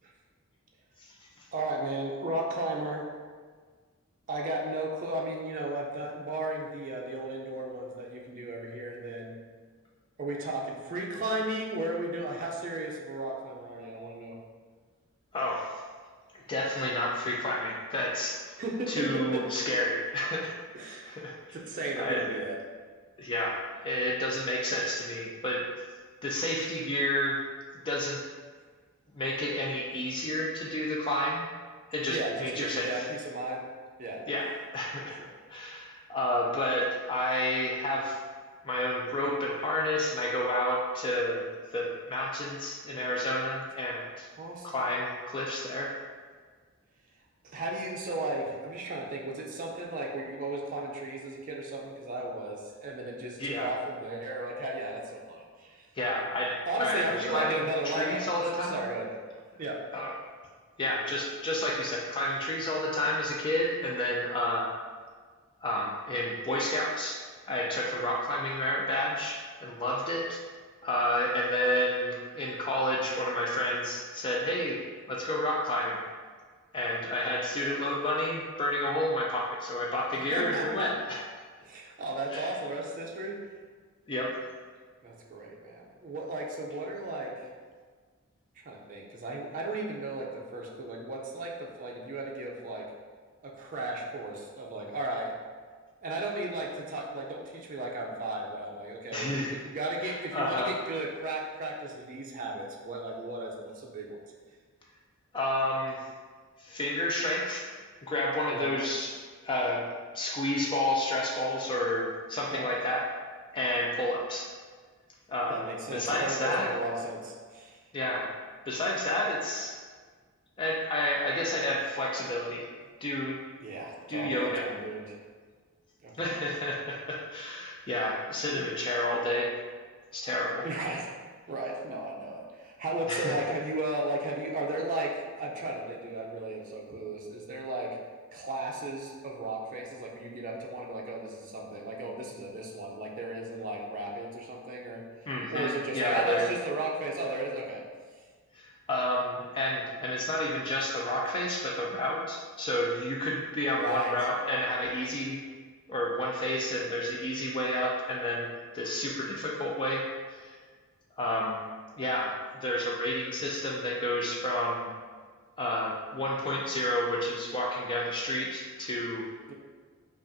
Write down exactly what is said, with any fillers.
All right, man. Rock climber. I got no clue. I mean, you know, I've done, barring the uh, the old indoor ones that you can do over here. Then, are we talking free climbing? Where are we doing? Like, how serious of a rock climber are you? I want to know. Oh, definitely not free climbing. That's too scary. It's insane idea. Yeah, it doesn't make sense to me. But the safety gear doesn't make it any easier to do the climb. It just yeah, means you're safe. Yeah, peace of mind. Yeah. Yeah. uh, but I have my own rope and harness, and I go out to the mountains in Arizona and awesome. Climb cliffs there. How do you, so like, I'm just trying to think, was it something like, were you always climbing trees as a kid or something? Because I was, and then it just took yeah. off from there. Like, how, yeah, that's so fun. Yeah, I honestly, I'm climbing another trees all the time. Sorry, yeah. Uh, yeah, just just like you said, climbing trees all the time as a kid, and then uh, um, in Boy Scouts, I took the rock climbing merit badge and loved it. Uh, and then in college, one of my friends said, "Hey, let's go rock climbing." And I had student loan money burning a hole in my pocket, so I bought the gear and went. Oh, that's awesome. The rest is history? Yep. That's great, man. What, like, so what are, like, I'm trying to think, because I, I don't even know, like, the first clue. Like, what's, like, the, like, if you had to give, like, a crash course of, like, all right, and I don't mean, like, to talk, like, don't teach me like I'm five, but I'm like, okay, if you gotta get, if you uh-huh. want to get good, pra- practice these habits, what, like, what is it? What's the big ones? Um... Finger strength. Grab one of those uh, squeeze balls, stress balls, or something like that, and pull-ups. Um, that makes sense. Besides that, that sense. yeah. Besides that, it's. And I, I guess I'd add flexibility. Do yeah. Do oh, yoga. yeah. Sit in a chair all day. It's terrible. right. No, I know. How would so like have you uh like have you are there like I'm trying to think, dude, I really am so clueless. Is there like classes of rock faces, like when you get up to one and like, oh, this is something, like, oh, this is a this one, like there is in like Rapids or something, or, mm-hmm. or is it just yeah, like, oh, that's just a rock face? Oh, there is, okay. Um and and it's not even just the rock face, but the route. So you could be on right. one route and have an easy or one face, and there's the easy way up, and then the super difficult way. Um Yeah, there's a rating system that goes from uh, one point oh, which is walking down the street, to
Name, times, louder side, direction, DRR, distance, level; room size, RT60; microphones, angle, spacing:
voice 1, 1.5-3.1 4.3-9.3 10.2-14.4 18.6-19.5 20.7-21.2 21.5-22.6 32.1-33.6 34.0-34.2 35.0-35.3 44.4-44.7 47.4-55.9 56.7-59.1 59.6-59.8 62.9-63.1 80.2-80.9 81.6-83.4 85.0-87.5 88.7-92.9 93.4-95.3 96.0-104.2 108.5-108.7 112.5-112.7 115.5-117.8 123.6-125.1 126.0-126.4 128.5-128.6 130.6-131.1 131.5-138.0 138.3-145.0 145.5-147.8 153.7-154.2 169.5-169.6, right 2 dB, 40° right, -1 dB, 0.4 m, -35 dB
voice 2, 15.3-15.8 16.3-18.4 18.9-21.3 22.0-22.2 23.2-25.6 26.2-27.4 27.9-28.2 29.2-31.4 31.9-33.0 34.3-35.2 35.5-38.2 38.6-41.4 41.7-44.3 44.6-46.0 53.4-53.7 56.0-58.8 59.9-60.1 60.8-64.7 65.6-70.4 70.8-74.8 75.1-76.0 76.7-81.2 82.3-82.5 84.1-84.4 99.1-99.7 100.0-100.7 105.3-106.0 106.6-107.7 108.1-109.2 109.4-109.8 110.1-113.1 113.5-114.5 115.3-115.6 115.9-116.7 117.9-118.3 118.7-119.8 120.6-122.6 123.0-123.4 124.1-124.7 126.2-129.5 130.1-130.7 133.1-133.3 145.3-146.4 148.5-155.4 155.9-158.4 158.7-160.1 160.3-160.6 161.2-161.6 162.0-164.9 165.6-169.2, left 1 dB, 25° left, -2 dB, 0.4 m, -30 dB
5.0 x 2.4 x 2.6 m, 1.5 s
head